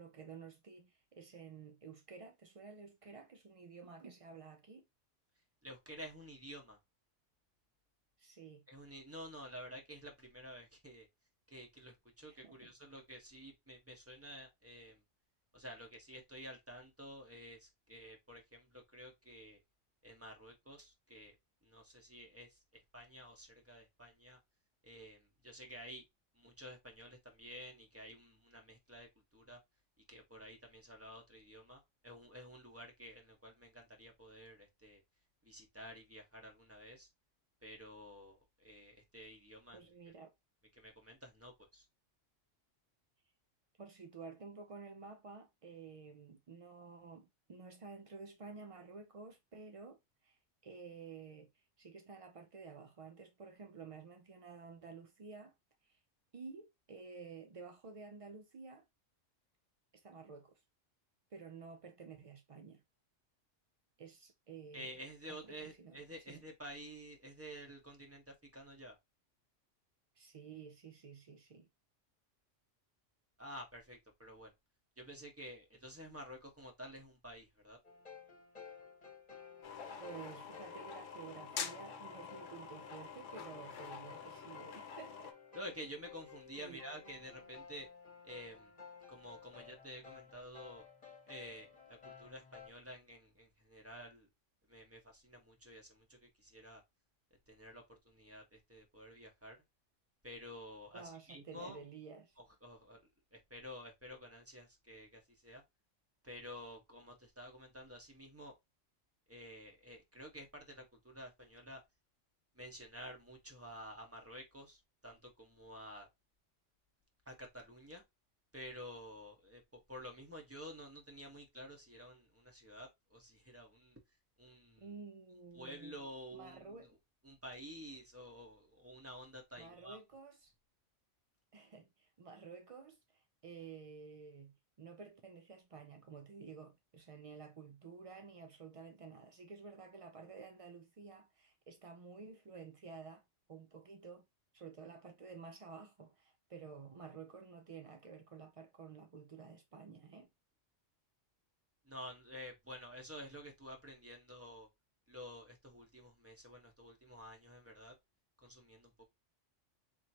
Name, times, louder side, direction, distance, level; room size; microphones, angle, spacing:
voice 1, 0.0-4.8 8.2-8.7 12.3-12.7 39.7-40.3 43.8-55.5 55.8-56.0 56.3-58.8 59.9-60.6 61.3-62.8 64.0-64.9 65.3-66.0 66.3-66.4 70.2-71.7 80.0-85.3 86.6-86.8 100.9-102.4 124.8-125.9 126.3-126.9 129.6-130.5 131.5-143.2 143.5-144.3 144.5-150.3, right 5 dB, 60° right, 0.3 m, -52 dB
voice 2, 5.6-6.8 8.7-11.1 11.5-15.0 15.5-19.6 20.0-21.3 21.6-24.4 24.8-26.0 26.3-29.6 30.1-35.0 35.4-37.1 37.6-39.9 40.7-41.9 64.7-69.0 73.4-74.5 75.0-77.8 85.5-87.9 88.2-88.7 89.1-90.9 91.3-94.3 94.7-96.8 97.5-99.6 100.2-101.8 102.6-103.0 103.3-105.6 106.2-108.5 109.3-111.8 112.5-116.1 117.3-118.0 118.5-124.0 124.4-124.9 125.5-126.9 127.2-130.0 151.8-154.7 155.1-158.0 158.4-159.0, equal, 10° right, 1.1 m, -51 dB
sound 1, 77.8-92.7, left 6 dB, 35° left, 1.4 m, -56 dB
sound 2, 79.6-85.3, left 6 dB, 85° left, 1.1 m, -47 dB
4.5 x 2.9 x 2.8 m
omnidirectional pair, 1.3 m